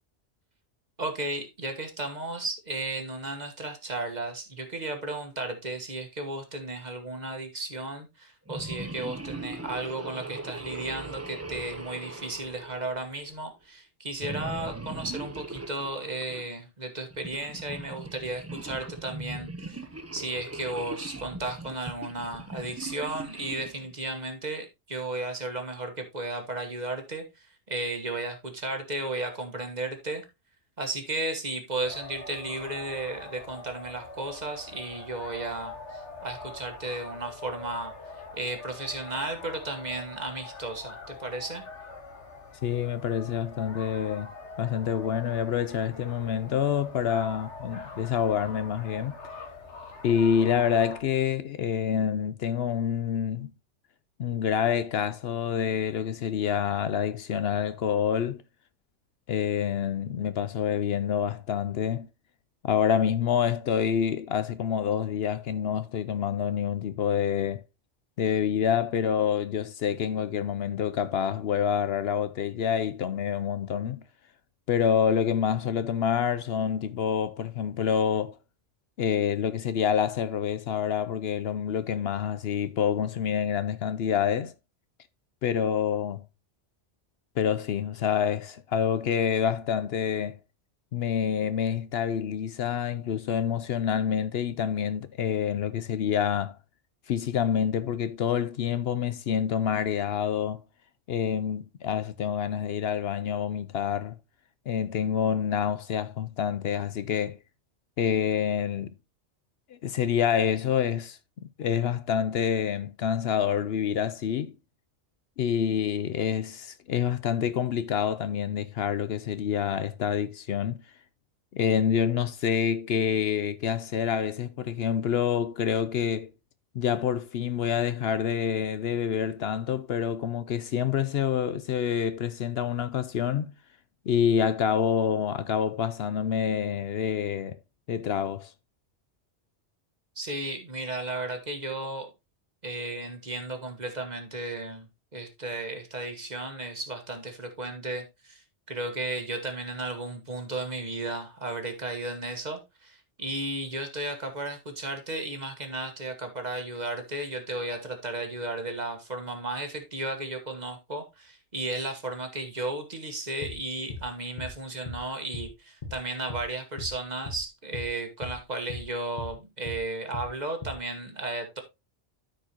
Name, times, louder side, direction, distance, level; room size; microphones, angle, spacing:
voice 1, 1.0-19.8 20.1-30.2 30.8-41.6 140.2-142.1 142.6-144.9 145.1-171.6, right 2 dB, 40° right, 1.5 m, -34 dB
sound 1, 8.5-13.3 14.2-16.5 17.1-23.9, right 2 dB, 15° right, 0.6 m, -40 dB
sound 2, 31.8-51.0, left 3 dB, 90° left, 1.8 m, -44 dB
voice 2, 42.6-44.3 44.6-49.2 50.0-53.5 54.2-58.4 59.3-62.1 62.6-67.6 68.2-74.0 74.7-78.3 79.0-84.5 85.4-86.2 87.4-90.4 90.9-96.6 97.1-100.6 101.1-104.1 104.7-107.4 108.0-108.9 109.8-111.2 111.6-114.6 115.4-120.8 121.5-126.3 126.7-133.5 134.1-137.6 137.9-138.5, left 8 dB, 65° left, 0.8 m, -27 dB
sound 3, 163.4-163.6 163.9-164.1 164.4-164.5 164.9-165.0 165.3-165.5 165.8-166.0 166.3-166.5 166.8-166.9 167.2-167.4 167.7-167.9 168.2-168.4 168.7-168.9 169.2-169.3 169.7-169.8 170.1-170.3 170.6-170.8, left 3 dB, 45° left, 1.3 m, -38 dB
13.5 x 4.6 x 2.9 m
omnidirectional pair, 1.2 m